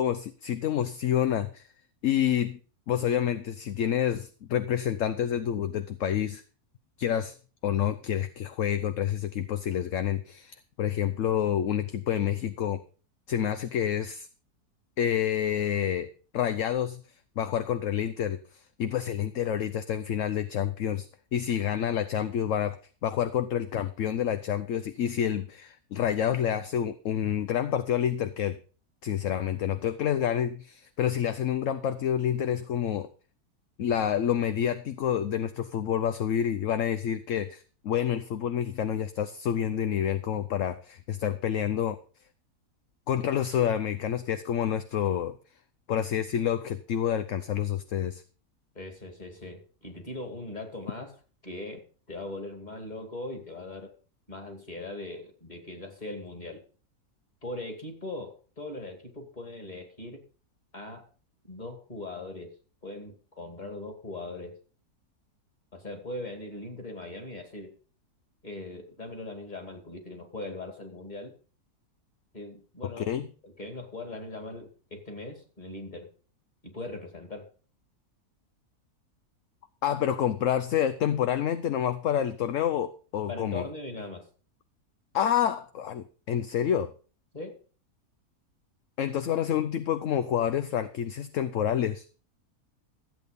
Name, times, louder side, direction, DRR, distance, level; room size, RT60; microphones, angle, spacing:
voice 1, 0.0-1.7 2.0-2.6 2.9-6.4 7.0-7.3 7.6-12.8 13.3-14.3 15.0-16.1 16.3-17.0 17.4-28.6 29.0-33.1 33.8-42.0 43.1-45.4 45.9-48.2 72.8-73.3 79.8-83.6 85.1-86.9 89.0-92.1, left 9 dB, 65° left, 11 dB, 1.0 m, -28 dB
voice 2, 48.7-51.1 51.4-51.8 52.1-53.9 54.3-56.6 57.4-60.2 60.7-61.0 61.4-62.5 62.8-64.6 65.7-67.7 68.4-71.3 72.3-73.1 73.4-76.1 76.6-77.5 83.3-84.3 87.3-87.6, left 2 dB, 25° left, 5 dB, 2.6 m, -40 dB
14.0 x 8.2 x 5.3 m, 0.39 s
omnidirectional pair, 1.6 m